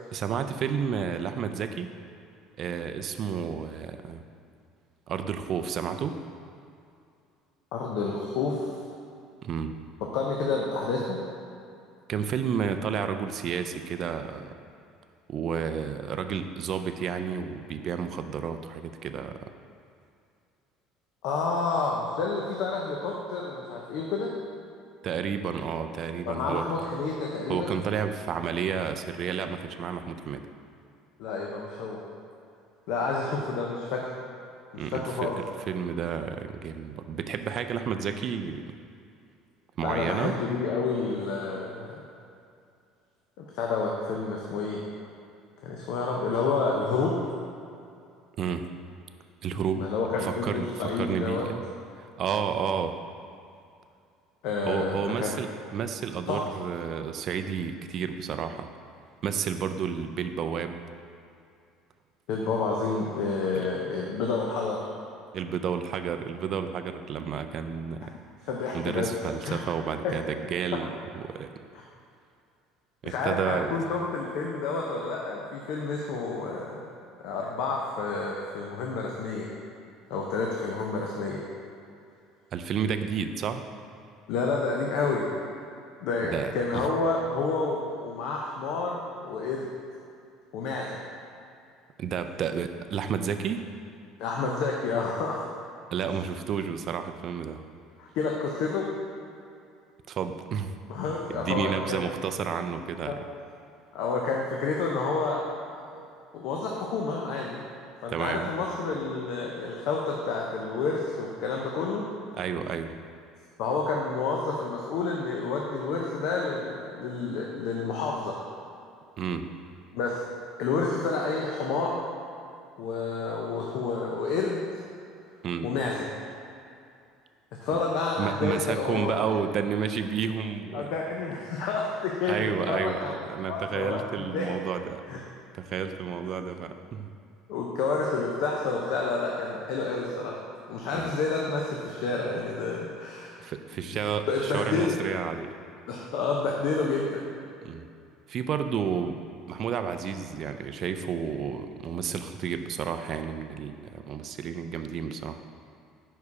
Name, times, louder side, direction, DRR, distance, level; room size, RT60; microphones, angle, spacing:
voice 1, 0.1-1.9 2.6-4.2 5.1-6.2 9.4-9.8 12.1-14.5 15.3-19.5 25.0-26.7 27.5-30.5 34.7-38.6 39.8-40.3 48.4-48.6 49.4-49.9 50.2-51.6 52.0-53.0 54.7-58.7 59.2-60.8 63.6-63.7 65.3-68.0 68.7-71.5 73.0-73.8 82.5-83.6 86.2-86.9 92.0-93.6 95.9-97.7 100.1-100.8 101.3-103.1 108.1-108.5 112.4-113.0 119.2-119.5 125.4-125.7 127.7-127.8 128.2-130.9 132.3-135.0 135.5-137.1 141.0-141.1 143.4-145.5 147.6-147.8 148.3-149.2 149.5-155.4, right 7 dB, 40° right, 8 dB, 0.3 m, -31 dB
voice 2, 7.7-8.7 10.1-11.2 21.2-24.3 26.2-27.7 31.2-32.0 32.9-34.1 34.7-35.4 39.8-41.9 43.4-44.8 45.6-47.2 49.8-51.4 54.4-55.4 56.3-56.5 62.3-64.9 68.5-69.1 69.4-69.6 70.0-70.1 73.0-76.8 77.2-79.5 80.1-81.4 84.3-85.4 86.0-89.7 90.5-91.0 94.2-95.5 98.0-98.9 100.9-102.0 103.1-103.2 103.9-105.4 106.3-107.6 108.0-112.0 113.6-118.4 119.9-120.2 120.6-122.0 122.8-124.6 125.6-126.1 127.6-129.4 130.7-132.4 132.7-134.6 135.1-135.2 137.5-140.4 140.7-143.5 143.8-143.9 144.3-145.1 145.9-147.2, left 4 dB, 70° left, -1 dB, 0.6 m, -29 dB
5.4 x 4.8 x 4.7 m, 2.5 s
cardioid pair, 150°, 0 cm